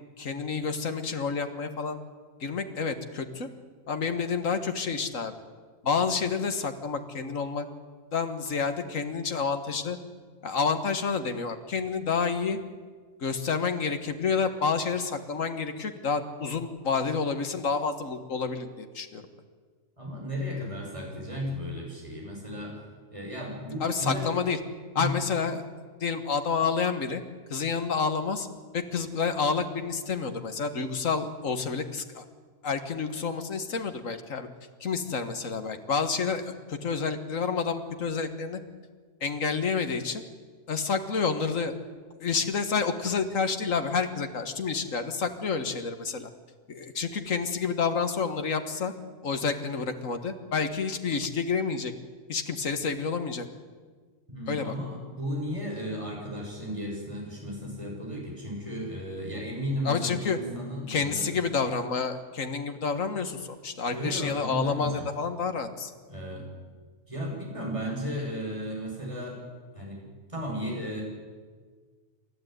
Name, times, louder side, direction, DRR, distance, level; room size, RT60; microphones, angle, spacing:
voice 1, 0.2-2.0 2.4-3.5 3.9-5.3 5.8-7.7 8.1-10.0 10.4-12.6 13.2-19.2 23.8-24.6 25.0-25.6 26.0-27.2 27.5-28.5 28.7-32.2 32.6-34.5 34.8-38.6 39.2-40.2 40.7-41.7 42.2-46.3 46.7-48.9 49.2-51.9 52.3-53.5 54.5-54.7 59.8-60.4 60.9-65.9, left 5 dB, 75° left, 8 dB, 2.0 m, -29 dB
voice 2, 20.0-22.8 23.1-24.3 25.0-25.1 54.3-61.3 63.9-65.1 66.1-66.5 67.1-69.4 69.7-71.0, equal, 25° right, -2 dB, 7.0 m, -34 dB
27.5 x 12.5 x 9.4 m, 1.5 s
omnidirectional pair, 1.4 m